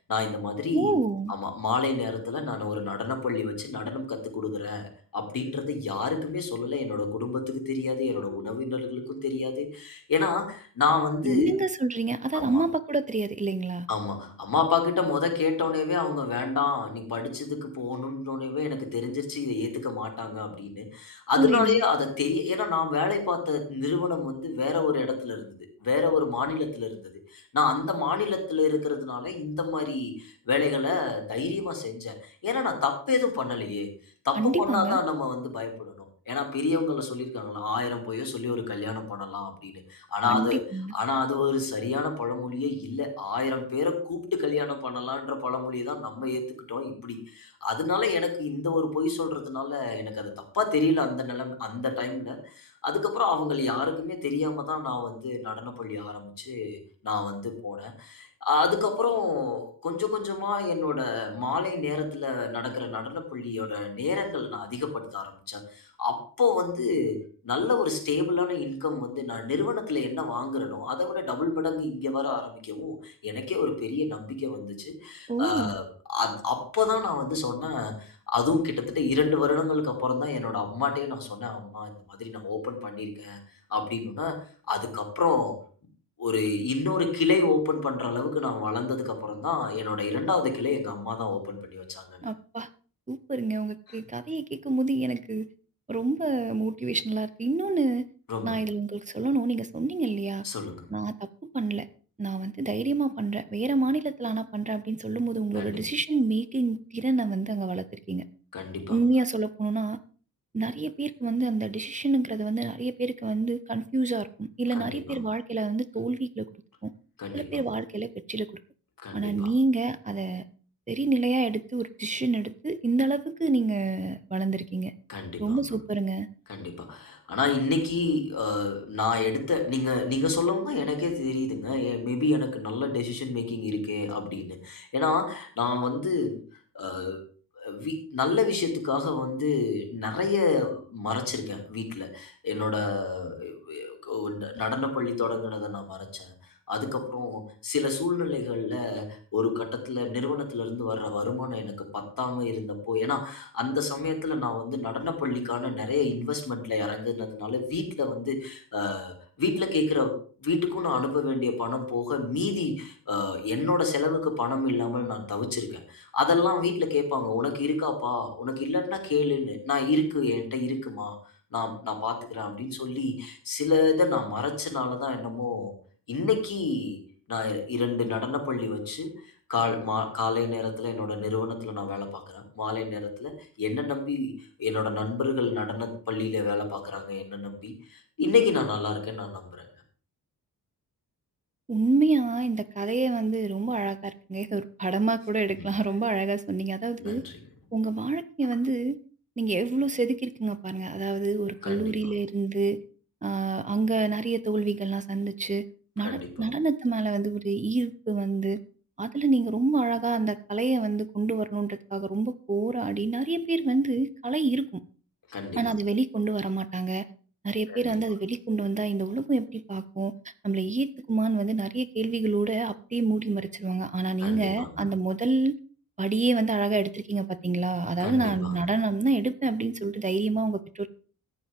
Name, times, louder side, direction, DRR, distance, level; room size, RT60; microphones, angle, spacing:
voice 1, 0.1-0.9 1.3-11.5 12.3-12.6 13.9-33.9 34.2-40.6 40.9-83.4 83.7-84.4 84.7-85.6 86.2-92.3 98.3-98.6 100.4-100.9 105.5-105.8 108.5-109.0 114.7-115.2 117.2-117.6 119.0-119.5 125.1-125.6 126.5-136.4 136.7-137.2 137.6-146.3 146.7-171.2 171.5-175.7 176.1-177.0 177.3-179.1 179.5-183.3 183.6-189.7 195.6-195.7 197.0-197.3 201.6-202.1 206.0-206.5 215.3-215.7 217.7-218.0 224.2-224.8 228.0-228.6, left 4 dB, 60° left, 4 dB, 2.5 m, -28 dB
voice 2, 0.7-1.3 11.2-13.9 21.4-21.8 34.3-35.0 40.2-40.9 75.3-75.8 92.2-92.7 93.1-95.5 95.9-98.1 98.4-100.4 100.9-101.3 101.5-101.9 102.2-108.3 108.9-110.0 110.5-116.5 116.8-116.9 117.3-118.6 119.1-120.4 120.9-124.9 125.4-126.3 191.7-197.2 197.7-199.0 199.4-202.8 203.2-205.7 206.0-208.6 209.0-214.8 215.6-217.1 217.4-220.1 220.4-225.6 226.0-230.9, right 3 dB, 20° right, 14 dB, 0.5 m, -27 dB
14.0 x 9.7 x 3.5 m, 0.39 s
wide cardioid pair, 160°, 38 cm